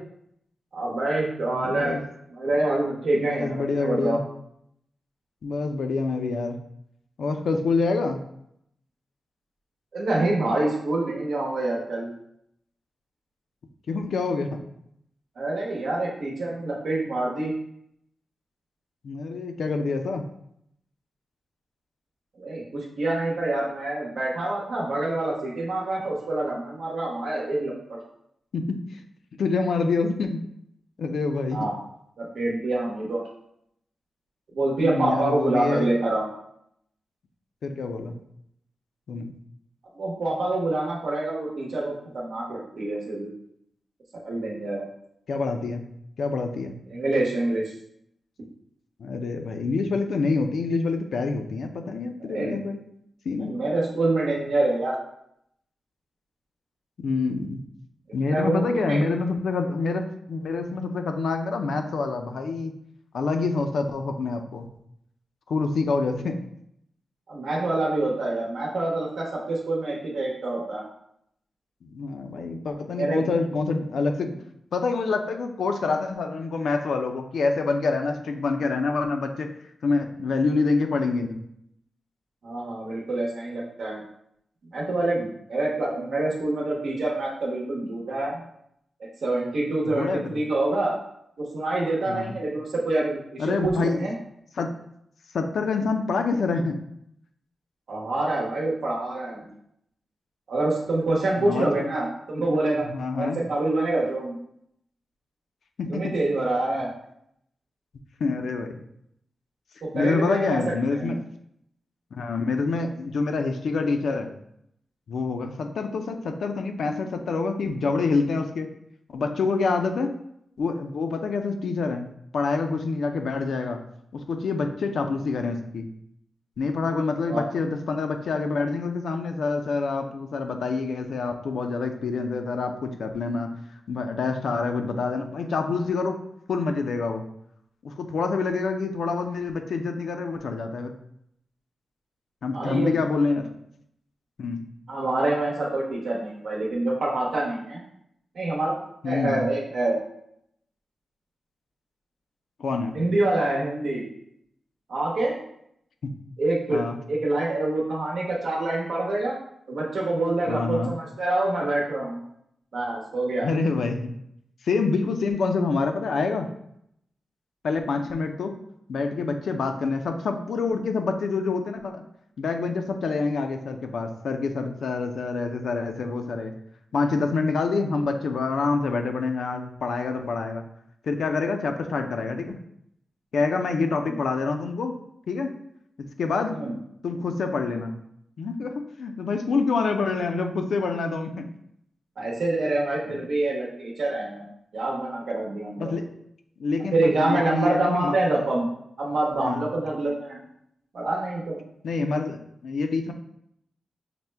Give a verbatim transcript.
हाँ भाई क्या हाल है। बस मेरे हाल सब ठीक है बस यार, बढ़िया तुम बढ़िया। बताओ। बस बढ़िया मैं भी यार। और कल स्कूल जाएगा? नहीं भाई स्कूल नहीं जाऊंगा यार कल। क्यों, क्या हो गया? अरे यार एक टीचर ने लपेट मार दी। अरे क्या कर दिया ऐसा? नहीं कुछ किया नहीं था यार, मैं बैठा हुआ था, बगल वाला सीटी मार रहा था, उसको लगा मैं मार रहा हूँ, आया एक लपड़। तुझे मार दिया उसने? अरे भाई। हाँ हाँ लपेट दिया हमें को। बोलती है हम्म, पापा यार को वो बुला भी कर है। लेकर आओ। फिर क्या बोला तूने? अब वो पापा को बुलाना पड़ेगा, वो टीचर बहुत खतरनाक लगती है ऐसे भी। शकल देंगे। क्या पढ़ाती है? क्या पढ़ाती है? English English. अरे भाई, इंग्लिश वाली तो नहीं होती, इंग्लिश वाली तो प्यारी होती है, पता नहीं यार तेरे अरे में कैसा सीन है। मेरे स्कूल में डेंजर है यार। हम्म। इतने मेरे में पता है रूल्स क्या है, नहीं। मेरे में सबसे खत, मेरे मेरे इसमें सबसे खतरनाक मेरा मैथ्स वाला भाई। अलग ही सोचता है तो अपने आप को स्कूल उसी का हो जैसे। मैथ वाला भी होता है यार, मैथ वाला तो लगता है सबके स्कूल में एक ही टाइप का होता है। हाँ भाई, पता नहीं मेरे कौन सा कौन सा अलग से। पता है कि मुझे लगता है कि कोर्स कराते हैं सारे उनको मैथ्स वालों को कि ऐसे बन के रहना, स्ट्रिक्ट बन के रहना, वरना बच्चे तुम्हें वैल्यू नहीं देंगे, पढ़ेंगे नहीं। हाँ हाँ बिल्कुल ऐसा ही लगता है। मैथ वाले मेरे क्ला- मेरे स्कूल में तो टीचर मैथ का बिल्कुल बूढ़ा है। एक सेवेंटी टू बूढ़ा है सेवेंटी तेरा? थ्री का होगा। वो सुनाई देता नहीं हाँ। है, लेकिन उससे कोई अगर विषय अरे पूछ भाई, लेंगे। सत, सत्तर का इंसान पढ़ा कैसे रहे हैं? पढ़ा रहा है भाई, वो पढ़ा रहा है हमें। अगर उससे तुम क्वेश्चन पूछ आवाज। लोगे ना, तुमको बोलेगा हाँ हाँ। वैसे काबिल बनेगा तुम। तुम ही तेज हो रहा है। अरे भाई, वो मेरे में करंट पता अफेयर क्या कह है सकते मेरे हैं। इसमें। हाँ, मेरे इसमें जो मेरा हिस्ट्री का टीचर है, वो होगा सत्तर, तो सच सत्तर तो नहीं, पैंसठ सत्तर होगा कि जबड़े हिलते हैं उसके। और बच्चों को क्या आदत है? वो वो पता है कैसा टीचर है? पढ़ाएगा कुछ नहीं, जाके बैठ जाएगा। उसको चाहिए बच्चे चापलूसी करें उसकी। नहीं पढ़ा कोई मतलब, वाह। बच्चे दस पंद्रह बच्चे आगे बैठ जाएंगे उसके सामने, सर सर आप सर बताइए कैसे, आपको बहुत ज्यादा एक्सपीरियंस है सर, आप कुछ कर लेना, टेस्ट आ रहा है कुछ बता देना, भाई चापलूसी करो। फुल मजे देगा वो। उसको थोड़ा सा भी लगेगा कि थोड़ा बहुत मेरे बच्चे इज्जत नहीं कर रहे, वो चढ़ जाता है फिर। हम हाँ हम ये भी क्या बोल रहे हैं यार। हम्म। हमारे में ऐसा कोई टीचर नहीं है भाई, लेकिन जो पढ़ाता नहीं है। नहीं हमारे में है, हम्म। है एक है। कौन है? हिंदी वाला है, हिंदी। आके एक हाँ एक लाइन वो कहानी का चार लाइन पढ़ देगा, तो बच्चों को बोल देगा हाँ खुद हाँ। समझते रहो, मैं बैठ रहा हूँ। बस हो गया। अरे भाई, सेम बिल्कुल सेम कॉन्सेप्ट हमारा, पता है आएगा। पहले पाँच छह मिनट तो बैठ के बच्चे बात करने हैं। सब सब पूरे उठ के, सब बच्चे जो जो होते हैं ना, बैक बेंचर, सब चले जाएंगे आगे सर के पास, सर के सर सर सर ऐसे सर ऐसे वो सर है। पाँच छह दस मिनट निकाल दिए, हम बच्चे आराम से बैठे पड़े हैं, आज पढ़ाएगा तो पढ़ाएगा। फिर क्या करेगा, चैप्टर स्टार्ट कराएगा, ठीक है। कहेगा मैं ये टॉपिक पढ़ा दे रहा हूँ तुमको, ठीक है। इसके बाद हम्म। तुम खुद से पढ़ लेना। तो भाई स्कूल क्यों आ रहे हैं पढ़ने हम, जब खुद से पढ़ना है तो हमें। पैसे दे रहे हैं भाई, फिर भी ये टीचर है यार, याद बना के रख दिया हम बस लोग। ले, और लेकिन फिर बस एग्जाम में लेकिन ये नंबर है ना कम कि आते हम। हैं तो अब अब अब हम हाँ। लोग को धर लेते हैं। पढ़ा नहीं तो। नहीं हमारे ये टीचर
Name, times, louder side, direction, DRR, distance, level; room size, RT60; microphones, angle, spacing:
voice 1, 0.7-2.0 2.3-4.2 9.9-12.1 15.4-17.5 22.4-28.0 31.5-31.7 32.2-33.2 34.5-36.3 39.9-43.3 44.2-44.9 46.9-47.7 52.2-52.6 53.4-55.0 58.3-59.0 67.3-70.9 72.9-73.3 82.4-84.0 84.7-88.4 89.2-91.0 91.4-94.1 97.9-99.5 100.5-102.8 103.2-104.4 105.9-106.9 109.8-110.6 110.9-111.2 127.3-127.4 142.5-143.0 144.9-147.8 148.3-148.8 149.0-150.0 152.9-154.1 154.9-155.4 156.4-156.8 157.1-159.4 159.7-162.2 162.7-163.5 186.5-186.8 192.2-195.9 196.9-198.7 199.0-200.4 200.9-201.7, right 2 dB, 75° right, -3 dB, 0.9 m, -26 dB
voice 2, 1.5-2.0 3.1-4.2 5.4-6.6 7.2-8.2 13.9-14.6 19.0-20.3 28.5-29.0 29.4-30.4 31.0-31.7 34.7-35.9 37.6-38.2 39.1-39.3 45.3-45.9 46.2-46.8 49.0-52.8 53.3-53.5 57.0-57.6 58.1-62.7 63.1-64.7 65.5-66.4 71.8-74.4 74.7-79.5 79.8-81.4 89.9-90.4 92.1-92.3 93.4-94.1 94.6-94.7 95.3-96.8 101.4-101.7 102.8-103.4 105.8-106.2 108.2-108.8 109.9-111.3 112.1-114.3 115.1-118.7 119.1-120.2 120.6-122.1 122.3-123.8 124.1-125.9 126.6-136.2 136.5-137.2 137.8-141.0 142.4-143.5 144.4-144.6 149.0-149.5 152.6-153.0 156.0-156.1 156.7-157.0 160.5-160.9 163.4-164.1 164.6-166.5 167.6-168.5 168.9-172.0 172.4-176.5 176.9-180.7 181.0-182.6 183.3-185.0 185.3-185.5 186.0-186.6 187.0-188.0 188.4-191.5 193.1-193.2 195.8-196.1 196.6-198.1 199.4-199.7 201.8-203.1, left 4 dB, 85° left, 5 dB, 0.4 m, -27 dB
5.8 x 2.1 x 3.3 m, 0.74 s
wide cardioid pair, 90°, 0 cm